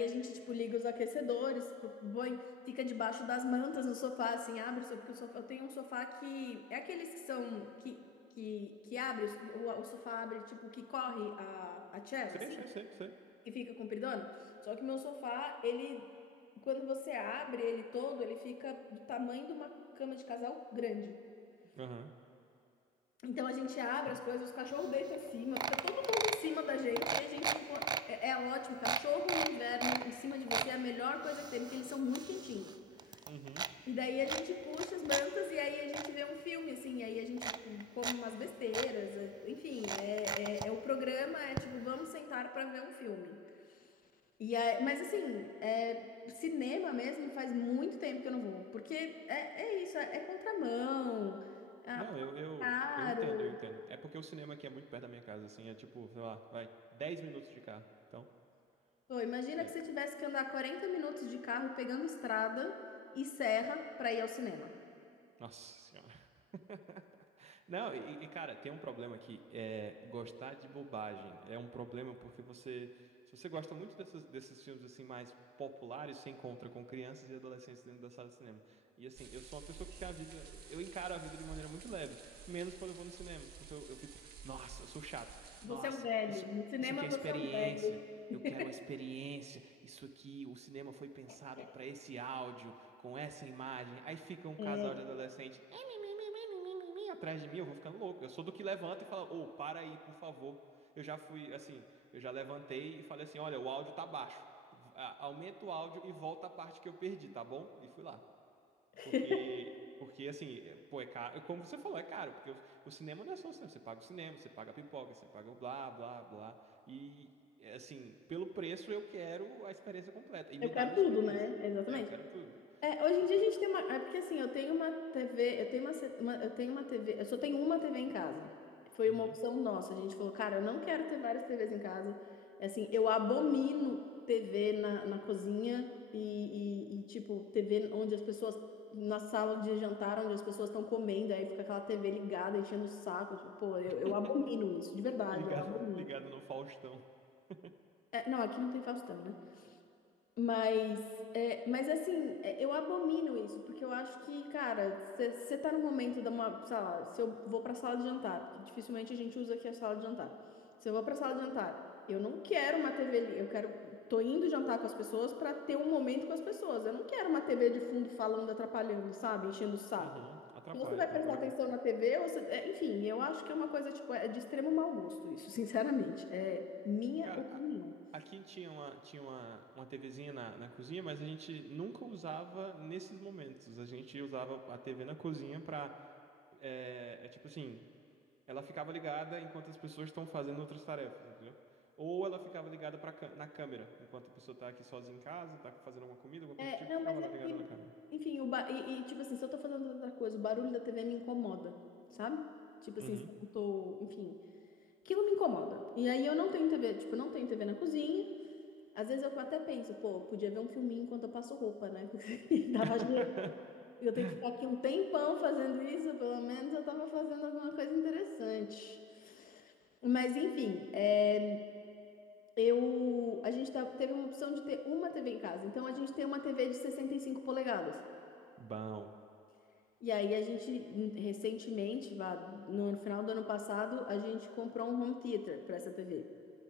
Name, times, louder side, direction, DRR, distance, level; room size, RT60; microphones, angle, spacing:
voice 1, 0.0-8.1 8.4-12.6 13.5-14.3 14.6-16.0 16.7-21.2 23.2-32.8 33.9-43.4 44.4-51.5 51.9-52.1 52.6-53.5 59.1-62.8 63.1-64.7 85.6-88.0 88.3-88.7 91.6-91.7 94.6-95.0 109.0-109.4 120.6-122.1 122.8-128.5 129.0-132.2 132.6-134.0 134.3-138.6 138.9-146.0 148.1-149.4 150.4-151.1 151.3-160.3 160.8-161.8 162.1-170.1 170.7-177.9 196.6-197.6 198.1-201.8 202.2-202.5 202.8-203.2 203.5-204.4 205.0-208.3 208.9-213.2 214.0-219.7 220.0-221.7 222.6-228.0 230.0-236.3, left 7 dB, 65° left, 8 dB, 1.0 m, -37 dB
voice 2, 12.3-13.1 21.8-22.1 33.3-33.7 51.9-57.8 58.1-58.3 59.6-59.7 65.4-66.3 66.7-67.0 67.4-72.9 73.3-75.3 75.6-82.2 82.5-86.5 86.8-88.0 88.3-100.5 101.0-101.8 102.1-104.4 104.7-108.2 109.0-109.7 110.0-116.6 116.9-117.3 117.6-121.4 121.9-122.5 129.1-129.3 145.0-145.7 145.9-147.0 170.0-171.5 177.3-177.6 178.1-185.9 186.5-187.8 188.5-191.5 192.0-197.9 203.0-203.3 213.2-213.5 214.2-214.4 228.6-229.1, right 5 dB, 45° right, 10 dB, 0.9 m, -45 dB
sound 1, 24.8-24.9 25.1-25.3 25.6-26.5 27.0-28.0 28.5-28.6 28.8-30.0 30.3-30.7 31.2-32.7 33.0-33.7 34.3-35.2 35.6-36.1 36.9-37.0 37.4-38.2 38.4-38.5 38.7-38.9 39.8-40.7 41.6-41.7 41.9-42.0, right 6 dB, 25° right, 0.3 m, -37 dB
sound 2, 79.2-85.7, right 6 dB, 80° right, 1.3 m, -53 dB
23.5 x 10.5 x 4.8 m, 2.5 s
cardioid pair, 90°, 16 cm